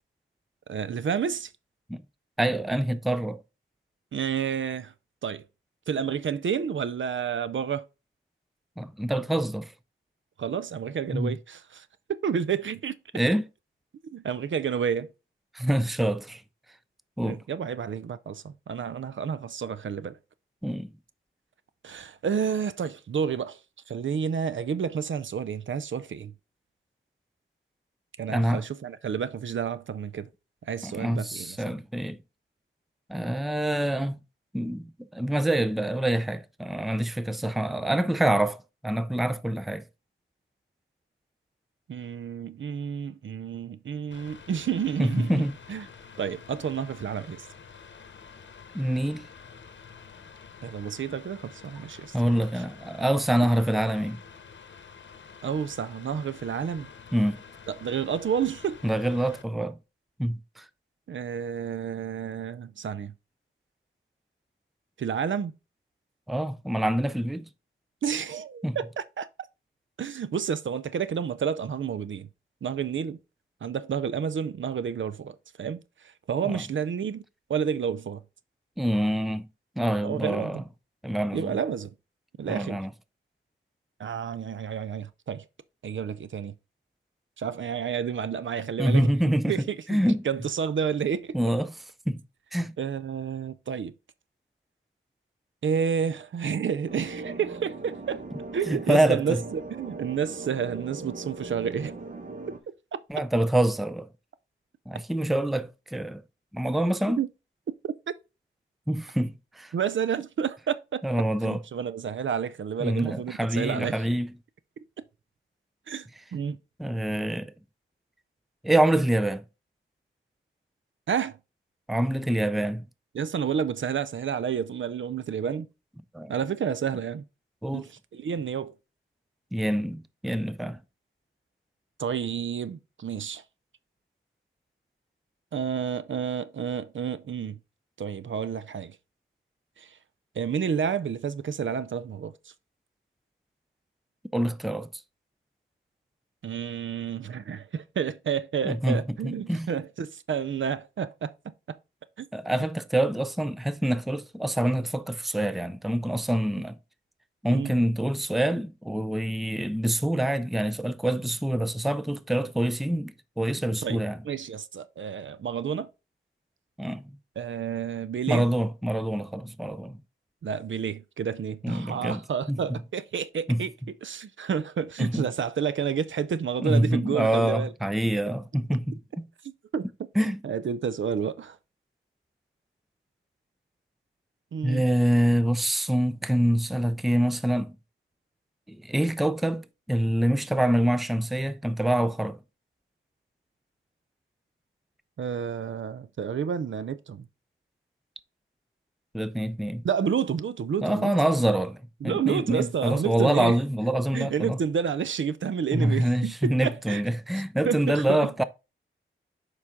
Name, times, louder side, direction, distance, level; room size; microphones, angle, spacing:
voice 1, 0.7-1.5 4.1-4.9 5.2-5.4 5.9-7.8 10.4-11.9 12.2-13.0 14.1-15.1 17.3-20.2 21.8-23.6 23.9-26.3 28.2-30.3 30.7-31.7 41.9-45.4 45.7-45.9 46.2-47.5 50.6-52.2 55.4-56.9 57.7-58.8 61.1-63.1 65.0-65.5 68.0-69.3 70.0-72.3 72.6-73.2 73.6-75.8 76.3-77.2 77.5-78.2 80.0-80.6 81.3-81.9 82.4-82.8 84.0-85.4 85.8-86.5 87.4-89.1 89.5-91.4 92.8-93.9 95.6-98.2 98.5-101.9 102.9-103.0 107.2-107.3 107.8-107.9 109.7-114.0 115.9-116.6 121.1-121.4 123.1-125.7 126.3-127.2 127.7-128.7 132.0-133.4 135.5-137.6 138.0-139.0 139.8-140.0 140.4-142.3 146.4-151.8 152.2-152.3 157.5-157.8 163.8-165.9 167.4-168.5 170.4-173.7 174.0-177.7 179.7-179.9 180.2-181.6 184.5-184.8 195.2-197.3 199.8-201.1 202.0-203.6 204.1-207.0 207.7-208.3, right 7 dB, 65° right, 0.5 m, -30 dB
voice 2, 2.4-3.4 8.8-9.7 11.1-11.4 13.1-13.4 15.5-16.4 17.2-17.4 20.6-20.9 28.3-28.6 30.8-32.2 33.1-34.2 34.5-39.8 45.0-45.5 48.7-49.3 52.1-54.2 57.1-57.4 58.8-59.8 60.2-60.6 66.3-67.4 68.6-68.8 76.4-76.6 78.8-79.4 79.8-80.6 81.0-81.6 82.5-82.9 88.8-90.3 91.3-91.7 92.1-92.2 92.5-92.7 98.7-99.4 103.1-104.1 104.9-106.2 106.5-107.2 108.9-109.7 111.0-111.6 112.8-114.3 116.8-117.5 118.6-119.4 121.9-122.8 126.1-126.3 127.6-127.9 129.5-130.8 144.3-144.9 148.7-149.7 152.3-156.8 157.4-164.2 166.8-167.0 168.3-170.0 171.6-172.2 172.5-172.6 173.5-173.6 175.0-175.2 176.6-179.3 180.2-180.4 184.6-187.7 188.7-192.4 199.1-199.8 200.8-201.8 202.0-204.6 205.7-208.4, right 1 dB, ahead, 0.4 m, -26 dB
Mechanical fan, 44.1-59.4, left 6 dB, 60° left, 0.9 m, -48 dB
sound 1, 96.9-102.6, right 3 dB, 40° right, 1.0 m, -40 dB
7.1 x 4.8 x 3.7 m
wide cardioid pair, 105°, 21 cm